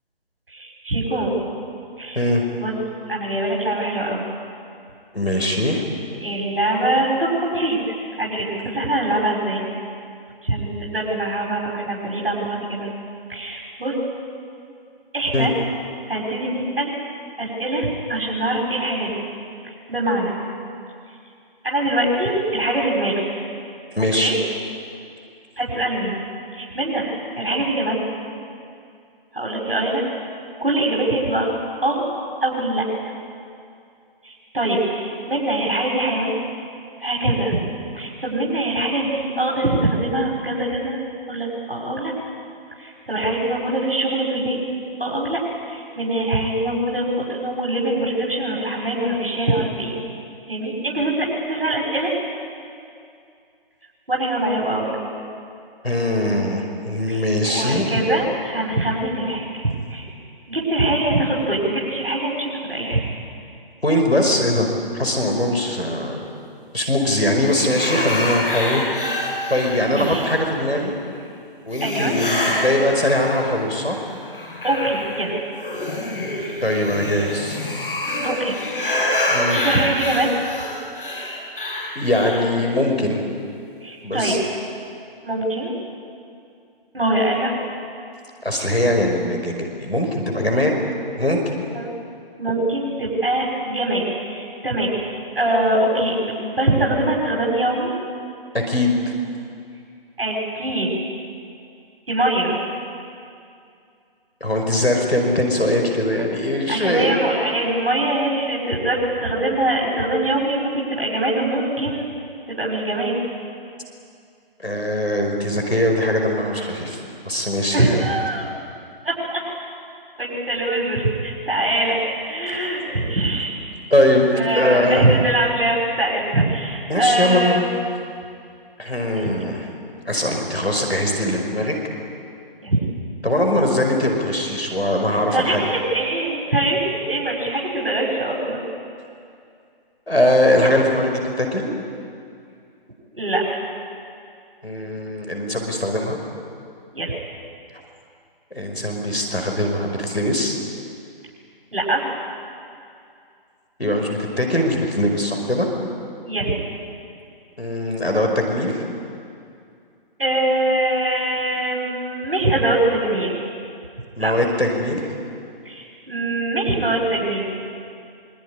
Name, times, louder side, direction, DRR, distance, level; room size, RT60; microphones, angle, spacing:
voice 1, 0.5-1.3 2.0-2.2 2.6-2.7 3.1-4.2 5.4-5.5 6.2-7.8 8.2-9.7 10.4-12.9 13.3-13.9 15.1-15.5 16.1-16.9 17.4-19.2 19.6-20.4 21.6-23.2 24.1-24.4 25.6-26.1 26.5-28.0 29.3-30.0 30.6-32.0 32.4-32.8 34.2-36.3 37.0-37.6 37.9-41.0 41.3-42.1 42.8-44.6 45.0-45.4 45.7-49.9 50.5-52.1 54.1-55.0 57.1-60.1 60.5-63.0 69.9-70.3 71.8-72.2 74.6-75.3 78.2-79.0 79.5-80.3 83.8-84.4 85.2-85.7 86.9-87.5 91.7-91.9 92.4-94.9 95.3-97.9 100.2-101.0 102.1-102.6 106.7-112.1 112.5-113.2 117.7-118.5 119.0-119.4 120.2-122.0 122.2-123.5 124.3-127.7 129.1-129.3 132.6-132.8 135.3-138.6 143.1-143.6 146.9-147.2 151.7-152.0 156.2-156.5 160.2-163.4 164.2-164.3 165.6-167.4, right 1 dB, 70° right, -3 dB, 6.8 m, -23 dB
voice 2, 5.1-5.8 15.3-15.5 24.0-24.3 55.8-57.9 63.8-64.7 64.9-66.2 66.7-68.9 69.5-71.0 71.7-74.0 76.6-77.6 79.3-79.6 82.0-83.2 84.0-84.4 88.4-90.8 91.2-91.4 98.5-99.1 104.4-107.1 114.6-118.0 122.5-122.7 123.9-124.3 124.6-125.0 126.9-127.6 128.8-129.7 130.1-131.7 133.2-135.6 140.1-141.7 144.6-146.2 148.5-150.5 153.8-155.7 157.6-158.9 164.2-165.1, left 1 dB, 85° left, 2 dB, 5.3 m, -21 dB
sound 1, 67.5-70.6 71.7-73.7 74.1-82.6, left 1 dB, 65° left, 7.1 m, -26 dB
24.5 x 24.0 x 9.9 m, 2.4 s
figure-of-eight pair, 140°, 30 cm